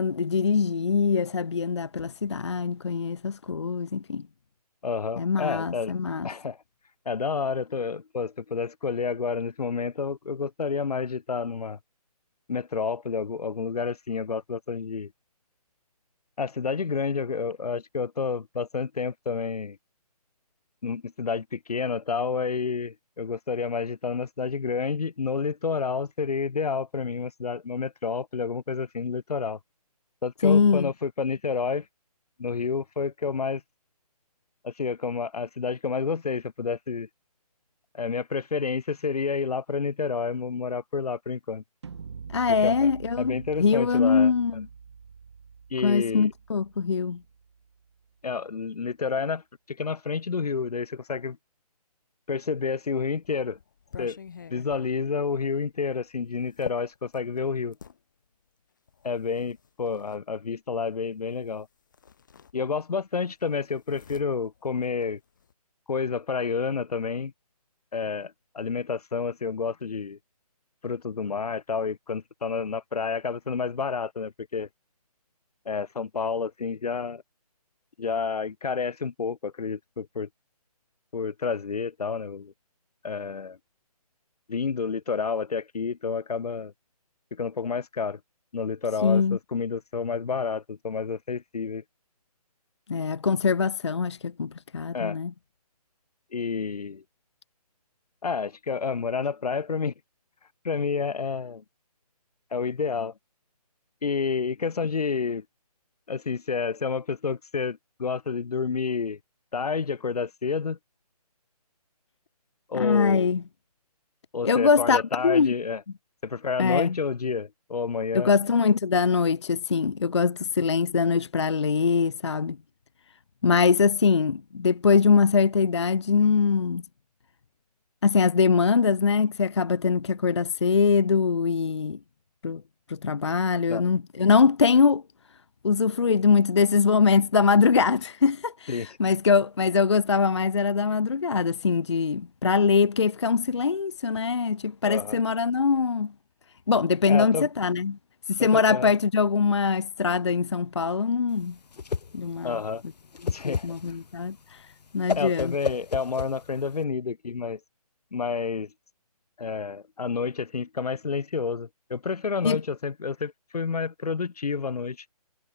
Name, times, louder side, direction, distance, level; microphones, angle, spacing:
voice 1, 0.0-4.2 5.2-6.3 30.4-30.9 42.3-44.7 45.8-47.2 89.0-89.4 92.9-95.3 112.7-113.4 114.4-115.5 116.6-117.0 118.1-122.6 123.4-126.8 128.0-132.0 132.4-132.6 132.9-135.0 135.6-146.1 146.7-148.0 148.3-151.6 152.1-152.6 153.2-154.7 154.9-155.6 162.4-162.6, left 5 dB, 45° left, 0.4 m, -23 dB
voice 2, 4.8-5.9 6.2-6.6 7.0-11.8 12.5-15.1 16.4-19.8 20.8-29.6 30.2-31.9 32.4-33.6 34.6-37.1 37.9-41.6 42.6-42.9 43.2-44.3 45.7-46.3 48.2-49.4 49.7-51.4 52.3-53.6 54.0-54.2 54.5-57.8 59.0-61.7 62.5-65.2 65.9-67.3 67.9-70.2 70.8-74.7 75.7-77.2 78.0-80.3 81.1-82.5 83.0-83.6 84.5-86.7 87.3-88.2 88.5-91.8 94.9-95.2 96.3-97.0 98.2-99.9 100.6-101.6 102.5-103.1 104.0-105.4 106.1-109.2 109.5-110.8 112.7-113.3 114.3-115.8 116.2-118.3 133.7-133.8 138.7-138.9 144.8-145.2 147.1-147.5 148.4-148.9 152.4-152.8 153.3-153.8 155.1-157.6 158.1-158.7 159.4-165.0, left 5 dB, 70° left, 1.1 m, -29 dB
sound 1, 41.8-47.8, right 6 dB, 45° right, 2.7 m, -44 dB
sound 2, 52.7-58.0 58.9-60.2 61.5-61.6 61.9-63.0 63.3-65.5, left 7 dB, 30° left, 1.2 m, -45 dB
Whoosh swoosh swish, 151.3-156.8, left 5 dB, 90° left, 0.9 m, -33 dB
hypercardioid pair, 175°, 20 cm